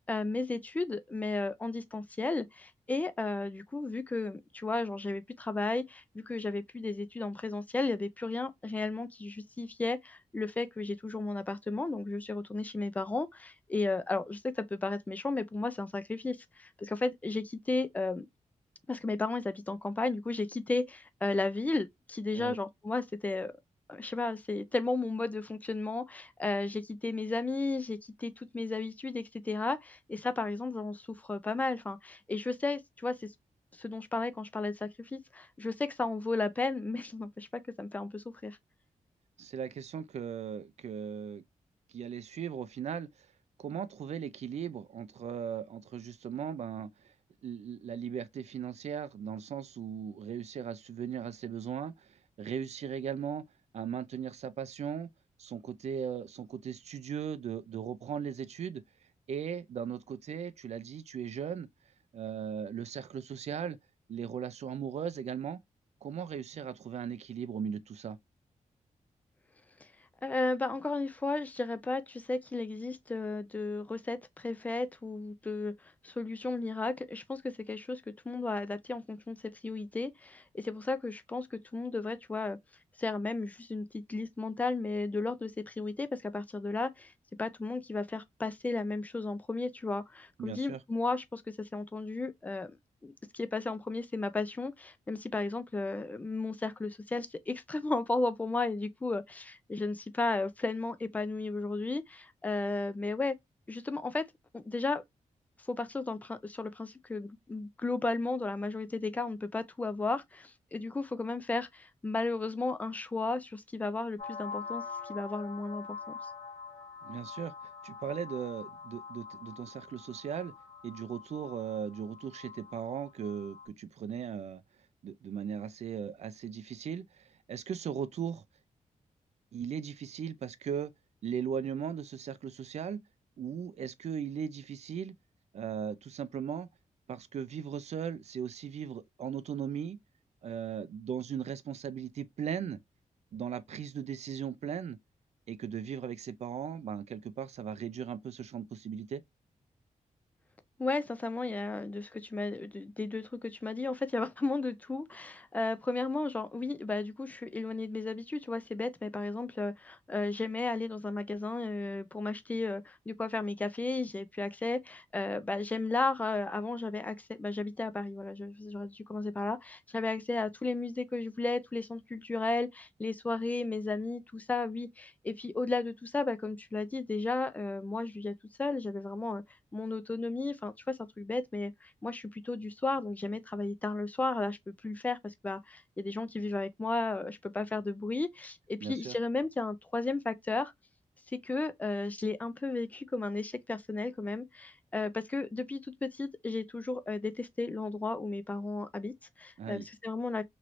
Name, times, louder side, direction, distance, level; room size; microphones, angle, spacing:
voice 1, 0.1-18.3 18.9-23.5 23.9-33.3 33.7-37.5 37.8-38.6 70.2-75.7 76.0-79.4 79.6-82.6 83.0-87.1 87.4-92.8 93.0-103.3 103.7-104.2 104.5-105.0 105.7-116.0 150.8-179.4 179.7-190.7 191.4-199.1 199.4-200.4, left 3 dB, 10° left, 0.3 m, -34 dB
voice 2, 39.4-41.4 41.9-43.1 43.6-47.1 47.4-53.4 53.7-55.1 55.4-58.8 59.3-61.7 62.1-63.8 64.1-65.6 66.0-68.2 90.4-90.8 117.0-120.5 120.8-124.6 125.0-128.4 129.5-130.9 131.2-133.0 133.4-135.2 135.5-136.7 137.1-140.0 140.4-142.8 143.3-145.0 145.5-149.2 188.8-189.2 199.6-199.9, right 8 dB, 55° right, 0.4 m, -38 dB
sound 1, 114.2-123.7, left 6 dB, 35° left, 1.4 m, -45 dB
3.1 x 3.0 x 2.5 m
wide cardioid pair, 175°, 13 cm